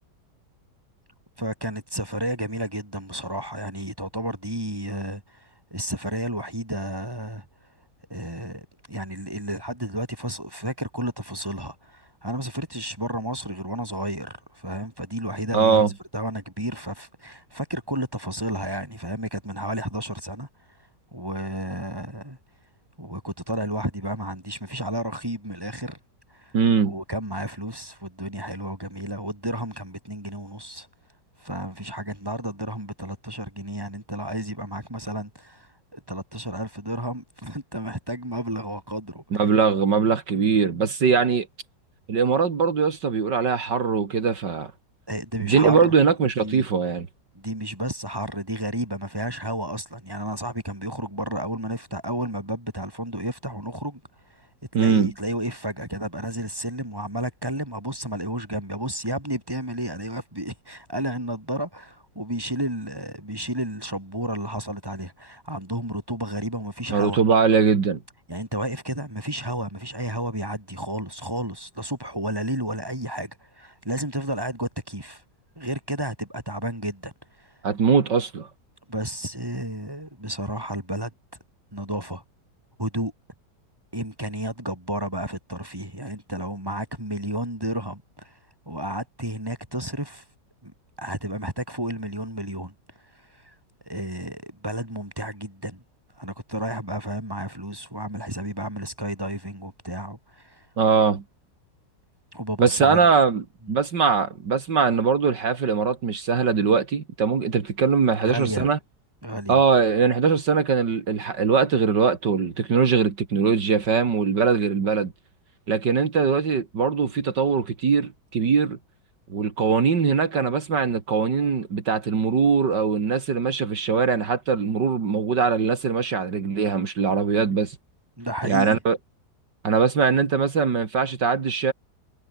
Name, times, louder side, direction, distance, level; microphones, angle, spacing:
voice 1, 1.4-7.5 8.1-15.9 16.1-20.5 21.1-22.4 23.0-26.0 26.3-26.6 26.8-30.9 31.4-39.4 45.1-45.9 46.4-46.7 47.3-54.0 54.3-54.5 54.7-67.2 68.3-75.2 75.6-77.1 77.4-77.5 78.9-81.1 81.7-82.2 82.8-83.1 83.9-88.4 88.6-90.2 90.6-90.7 91.0-92.7 93.1-93.5 93.9-95.8 96.2-100.7 102.3-103.1 103.7-103.8 108.2-108.7 109.2-109.6 128.2-128.8, right 1 dB, 10° right, 6.8 m, -32 dB
voice 2, 15.5-15.9 26.5-26.9 39.3-41.5 42.1-44.7 45.4-47.1 54.7-55.1 66.9-68.0 77.6-78.5 100.8-101.2 102.6-103.4 103.7-108.8 109.5-115.1 115.7-118.8 119.3-127.8 128.4-129.0 129.6-131.7, right 6 dB, 75° right, 2.8 m, -21 dB
omnidirectional pair, 1.9 m